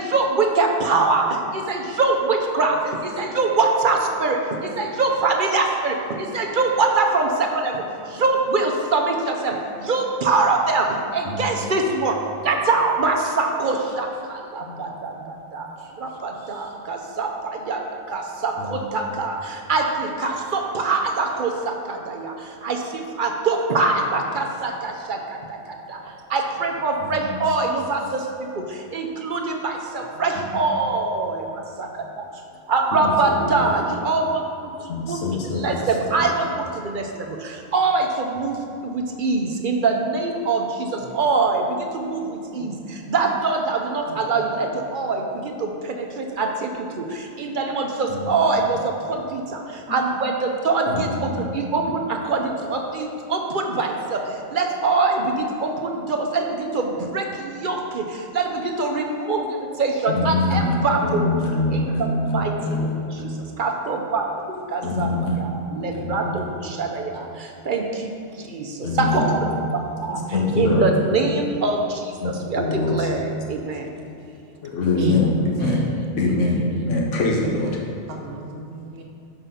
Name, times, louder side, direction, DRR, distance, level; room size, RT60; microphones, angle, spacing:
voice 1, 0.0-12.2 12.4-15.7 15.9-32.3 32.7-34.4 34.8-35.2 35.5-59.5 59.8-61.2 61.7-65.1 65.4-69.4 70.0-70.2 70.6-73.9, right 3 dB, 50° right, 2 dB, 0.7 m, -24 dB
voice 2, 15.0-15.5 15.8-15.9 16.5-16.7 27.5-27.6 30.1-30.2 42.5-42.9 44.1-44.2 64.8-65.0 65.9-66.3 67.2-67.4 70.1-70.2 75.0-75.3 75.6-76.2 78.1-79.0, right 3 dB, 90° right, 0 dB, 1.3 m, -33 dB
voice 3, 27.0-27.4 30.5-30.7 32.9-33.7 34.9-36.3 48.1-48.2 50.9-51.4 60.1-63.0 64.8-65.4 65.9-66.4 68.8-69.3 70.3-70.9 72.2-73.2 74.6-75.8 76.2-77.8, left 2 dB, 90° left, -1 dB, 1.2 m, -24 dB
6.0 x 5.4 x 5.6 m, 2.7 s
omnidirectional pair, 1.2 m